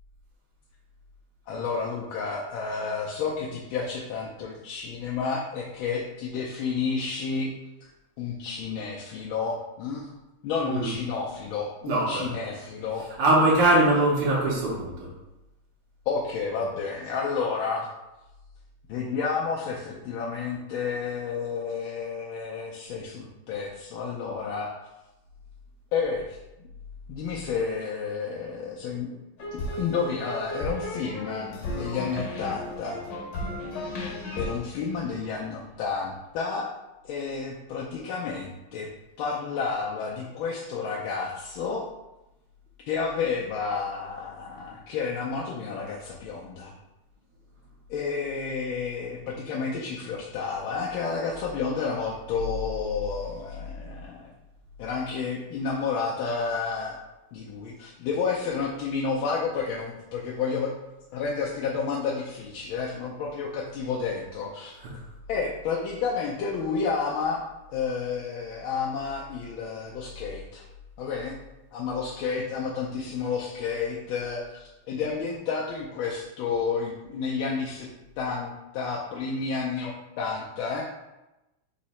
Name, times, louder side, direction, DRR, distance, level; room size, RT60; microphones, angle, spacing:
voice 1, 1.5-7.5 7.8-7.9 8.2-10.1 10.4-13.1 16.1-17.9 18.9-24.7 25.9-26.4 27.1-29.2 29.8-33.0 34.0-34.1 34.4-36.7 37.0-38.9 39.2-41.8 42.9-46.7 47.9-54.3 54.8-56.9 57.3-60.7 61.1-64.7 65.3-67.4 67.7-70.6 71.0-71.4 71.7-77.9 78.2-80.8, left 5 dB, 75° left, -3 dB, 1.3 m, -30 dB
voice 2, 11.9-12.3 13.2-15.1 64.8-64.9, right 2 dB, 65° right, -5 dB, 1.4 m, -22 dB
sound 1, 29.4-35.7, left 1 dB, 60° left, 1.4 m, -34 dB
4.1 x 2.7 x 4.1 m, 0.98 s
omnidirectional pair, 2.4 m